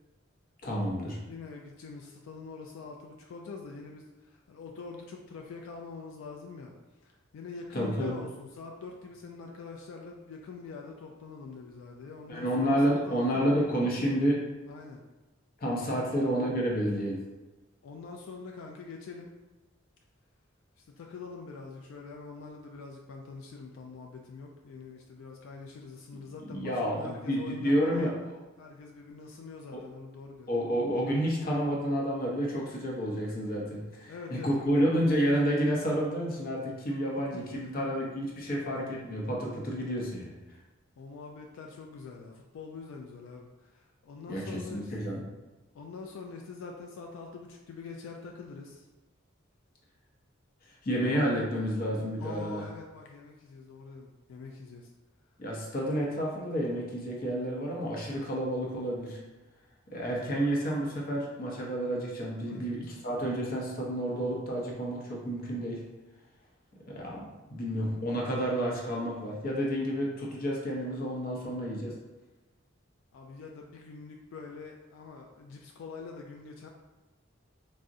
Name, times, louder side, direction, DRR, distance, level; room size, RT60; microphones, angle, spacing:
voice 1, 0.6-1.2 7.7-8.1 12.3-14.4 15.6-17.2 26.5-28.2 29.7-29.8 30.5-40.3 44.3-45.2 50.8-52.6 55.4-59.2 59.9-65.8 66.9-71.9, equal, 45° left, -3 dB, 0.7 m, -30 dB
voice 2, 1.3-6.7 7.0-13.7 14.7-15.0 15.8-16.1 17.8-19.3 20.8-28.1 28.6-30.5 34.1-35.0 37.2-37.7 41.0-45.0 45.7-48.9 52.2-54.9 62.4-63.1 73.1-76.7, left 4 dB, 85° left, 1 dB, 0.3 m, -44 dB
3.6 x 2.0 x 2.6 m, 1.1 s
head